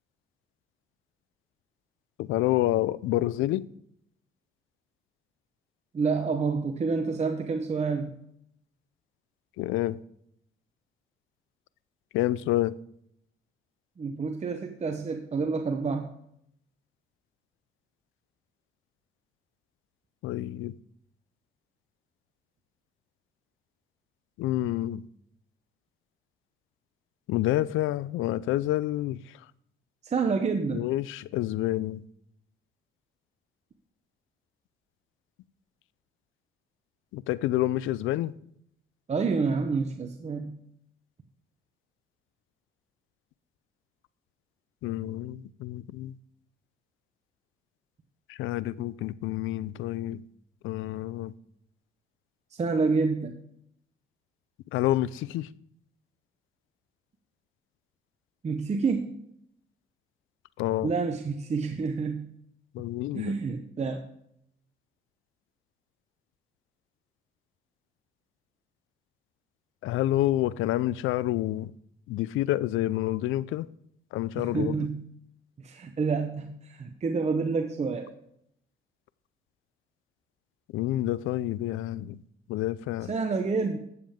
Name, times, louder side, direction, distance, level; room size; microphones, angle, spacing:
voice 1, 2.2-3.7 9.6-10.0 12.1-12.7 20.2-20.7 24.4-25.0 27.3-29.2 30.7-32.0 37.1-38.3 44.8-46.2 48.3-50.2 50.6-51.3 54.7-55.5 60.6-60.9 62.7-63.3 69.8-71.7 72.1-73.7 74.1-74.9 80.7-82.2 82.5-83.1, left 15 dB, 85° left, 0.4 m, -28 dB
voice 2, 5.9-8.2 14.0-16.1 30.0-30.9 39.1-40.6 52.5-53.3 58.4-59.1 60.8-62.3 63.1-64.1 74.4-75.1 75.6-78.1 83.1-83.8, right 4 dB, 35° right, 0.8 m, -28 dB
12.5 x 7.3 x 3.6 m
cardioid pair, 90°, 20 cm